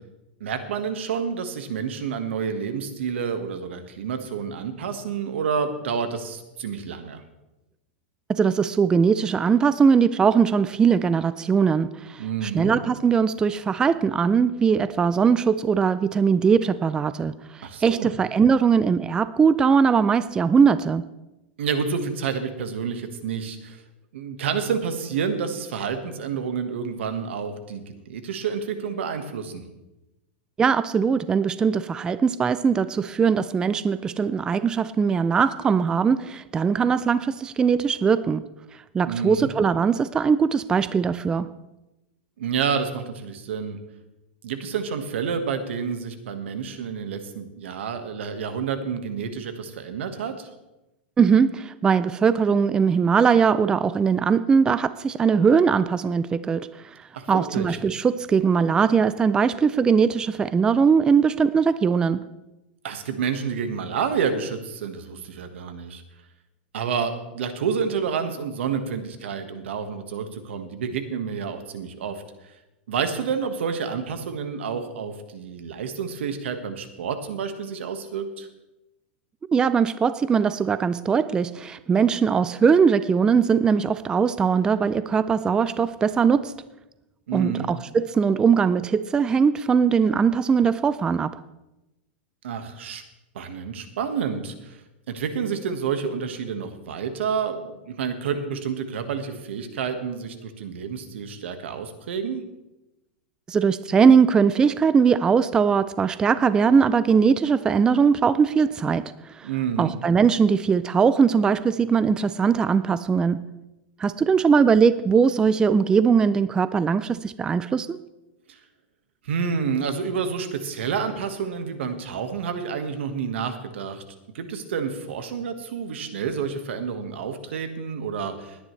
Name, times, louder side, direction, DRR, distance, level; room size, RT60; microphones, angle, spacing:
voice 1, 0.4-7.2 12.2-12.7 17.6-18.1 21.6-23.8 24.1-29.6 39.0-39.5 42.4-43.8 44.4-50.5 57.1-57.8 62.8-66.0 66.7-72.2 72.9-78.5 87.3-87.7 92.4-93.0 93.3-94.8 95.1-102.4 109.4-109.9 118.5-118.6 119.2-124.0 124.3-128.6, right 6 dB, 85° right, 8 dB, 1.5 m, -29 dB
voice 2, 8.3-21.0 30.6-38.4 38.9-41.5 51.2-57.0 57.3-62.2 79.5-86.5 87.3-91.4 103.5-109.1 109.4-109.5 109.8-113.5 114.0-118.0, right 6 dB, 15° right, 15 dB, 0.3 m, -20 dB
19.5 x 10.0 x 3.2 m, 0.98 s
supercardioid pair, 150°, 6 cm